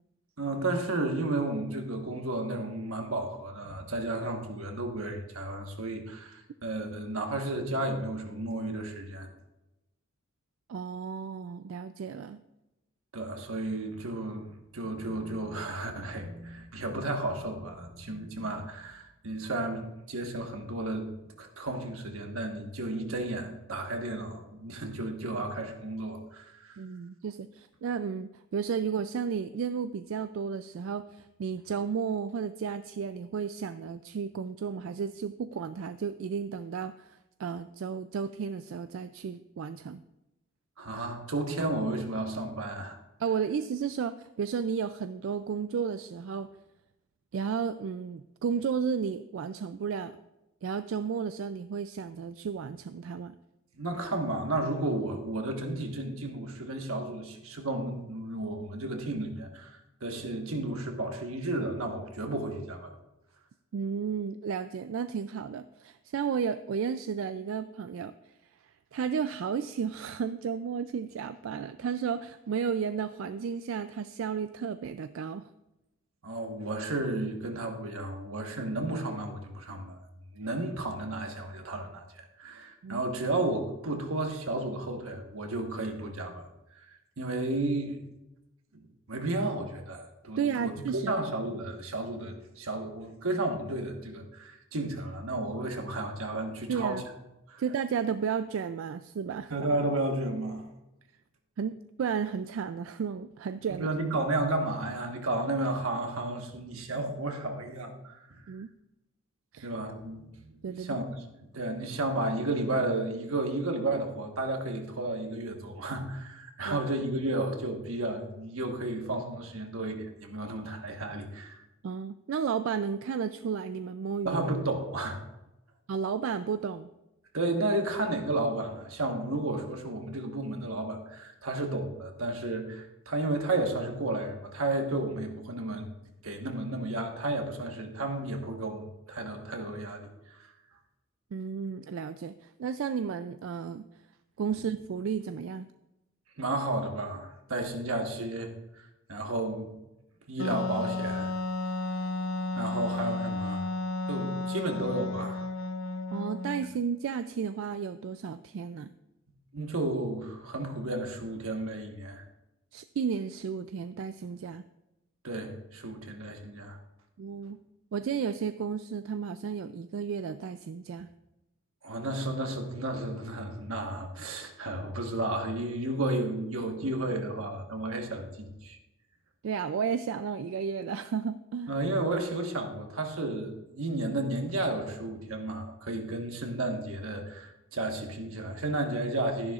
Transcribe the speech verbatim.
嗯，但是因为我们这个工作内容蛮饱和的，再加上组员都不愿意加班，所以，呃，哪怕是在家也没有什么摸鱼的时间。哦，了解了。对，所以就就就就，嘿，也不太好受吧。起起码，你虽然节省了很多的通勤时间，但你就一睁眼打开电脑，你就就要开始工作。嗯，就是那嗯，比如说，如果像你任务比较多的时候，你周末或者假期啊，你会想着去工作吗？还是就不管它，就一定等到呃周周天的时候再去完成？啊，周天我为什么要上班啊？呃，我的意思是说，比如说你有很多工作的时候，然后嗯，工作日你完成不了，然后周末的时候你会想着去完成它吗？那看吧，那如果我我的整体进进度是跟小组是跟我们我们这个 team 里面的是进度是保持一致的，那我绝不会去加班。嗯，了解，那挺好的。像我有我认识的一个朋友，他就好喜欢周末去加班了。他说，没有人的环境下，他效率特别的高。哦，我是跟他不一样，我是能不上班我就不上班，能躺着拿钱我就躺着拿钱，然后只要我不拖小组的后腿，我就可以不加班，因为没必要，我觉得我对呀，我跟上确实。小组的小组的小组，我跟上我们队的这个进程了，那我为什么还要加班去是呀，超前？就大家都不要卷嘛，是吧？那大家都不要卷嘛。很，不然很惨的那种很卷的。不知道你搞那样干嘛呀？你搞那样好好像是你嫌活少一样，嗯，对吧？对对对。像对啊，你想把一个礼拜的一个一个礼拜的活，大家可以拖到一个月做嘛，然后这一个月就比较你又可以放松的时间多一点，也没有那么大的压力。嗯，那老板能看得出来你们摸鱼吗？他不懂啊。啊、老板不懂。对，那就看哪个老板了。像如果说是我们这个部门的老板，他是懂的，但是他因为他也算是过来人嘛，他也对我们也不会那么给那么那么压，他也不算是，他们也不会给我们太多太多的压力。嗯，了解。那像你们呃公司福利怎么样？蛮好的吧，带薪假期，然后医疗保险，然后还有什么，就基本都有吧。哦，带薪假期的话有多少天呢？嗯就很普遍的十五天呗，一年。是一年十五天带薪假。对，十五天带薪假。嗯，我记得有些公司他们好像有一个月的带薪假。哦，那是那是那是那那，呃我不知道，如如果有有机会的话，那我也想进去。对呀，我也想弄一个月的。啊、因为我有想过，它是一年的年假有十五天嘛，可以跟圣诞节的假期拼起来。圣诞节假期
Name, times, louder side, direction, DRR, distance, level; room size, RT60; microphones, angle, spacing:
voice 1, 0.4-9.3 13.1-26.8 40.8-43.0 53.8-62.9 76.2-80.0 80.3-82.0 82.4-86.5 87.2-88.0 89.1-97.0 97.5-97.6 99.5-100.6 103.7-108.4 109.6-111.0 111.4-121.6 124.2-125.2 127.3-135.8 136.2-140.5 146.4-149.8 150.3-151.3 152.6-153.7 154.1-155.5 159.5-162.2 165.2-166.8 171.8-178.8 181.7-189.5, right 2 dB, 85° right, 4 dB, 1.3 m, -33 dB
voice 2, 10.7-12.4 26.8-40.0 43.2-46.5 47.3-50.2 50.6-53.3 63.7-68.1 68.6-75.4 82.8-83.0 90.4-91.1 96.7-97.0 97.6-99.5 101.6-103.9 108.5-108.7 109.5-109.7 110.6-111.0 116.6-116.8 121.8-124.4 125.9-126.9 141.3-143.9 144.4-145.7 156.1-158.9 162.7-164.6 167.2-167.6 167.9-171.1 179.4-181.7, right 6 dB, 65° right, 11 dB, 0.3 m, -33 dB
Wind instrument woodwind instrument, 150.4-156.8, left 3 dB, 75° left, 0.8 m, -33 dB
12.5 x 10.5 x 2.4 m, 0.95 s
head